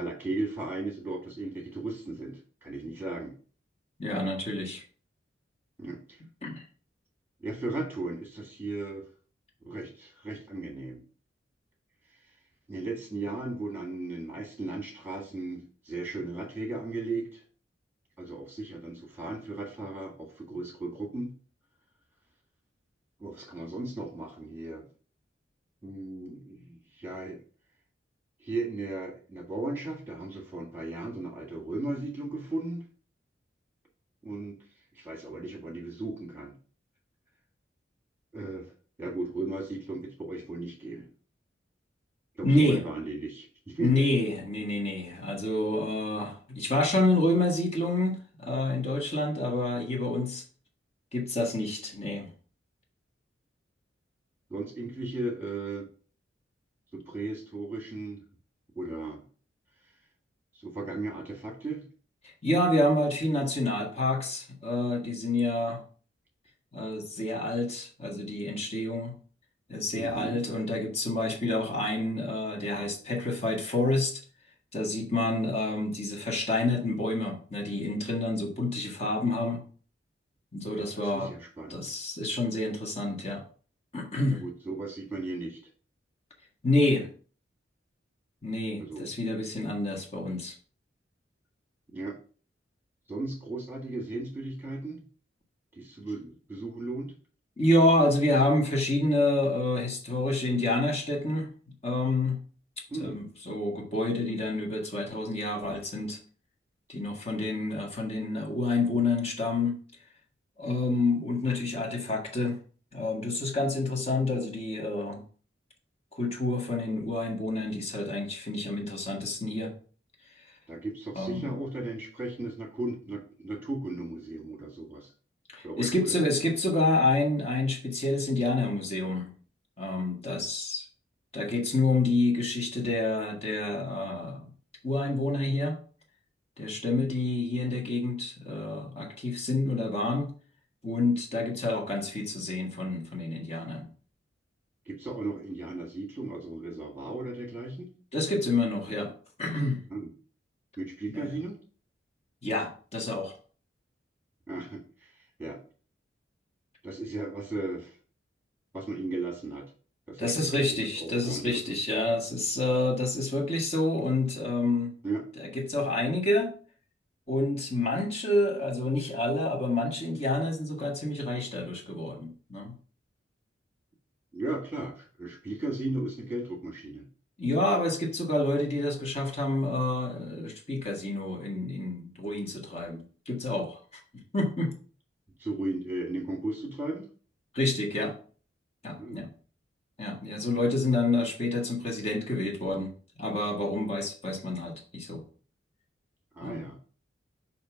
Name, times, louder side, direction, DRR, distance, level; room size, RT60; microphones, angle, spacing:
voice 1, 0.0-3.3 5.8-6.2 7.4-9.0 9.6-11.0 12.7-17.4 18.2-21.3 23.2-24.9 25.8-27.4 28.4-32.9 34.2-34.6 35.0-36.6 38.3-38.7 39.0-41.1 42.4-44.1 54.5-55.9 56.9-58.2 58.8-59.2 60.5-61.9 70.0-70.4 80.7-81.9 84.3-85.6 88.8-89.1 91.9-92.2 93.1-95.0 95.7-97.1 102.9-103.2 120.7-125.1 125.6-126.2 144.9-147.9 149.9-150.1 150.8-151.6 154.5-155.1 155.4-155.6 156.8-158.0 158.7-159.7 160.1-161.8 165.0-165.2 174.3-177.1 185.4-187.1 189.0-189.3 196.4-196.8, right 2 dB, 10° right, 2 dB, 1.7 m, -36 dB
voice 2, 4.0-4.8 6.4-6.6 42.4-42.8 43.8-50.4 51.1-52.3 62.4-65.8 66.7-69.1 69.7-74.1 74.7-79.6 80.5-81.3 81.7-83.4 83.9-84.4 86.6-87.1 88.4-90.5 97.6-101.5 101.8-102.4 102.9-106.2 106.9-109.8 110.6-112.6 112.9-115.2 116.1-119.7 121.1-121.6 125.5-129.3 129.8-130.9 131.3-134.5 134.8-135.8 136.6-140.3 140.8-143.9 148.1-149.1 149.4-149.8 151.1-151.3 152.4-153.3 160.2-164.9 165.4-166.5 167.3-172.7 177.4-183.8 184.3-184.7 187.5-188.2 188.8-189.3 190.0-192.9 193.2-195.2 196.4-196.7, left 2 dB, 35° left, 1 dB, 1.6 m, -28 dB
6.5 x 2.9 x 5.7 m, 0.40 s
head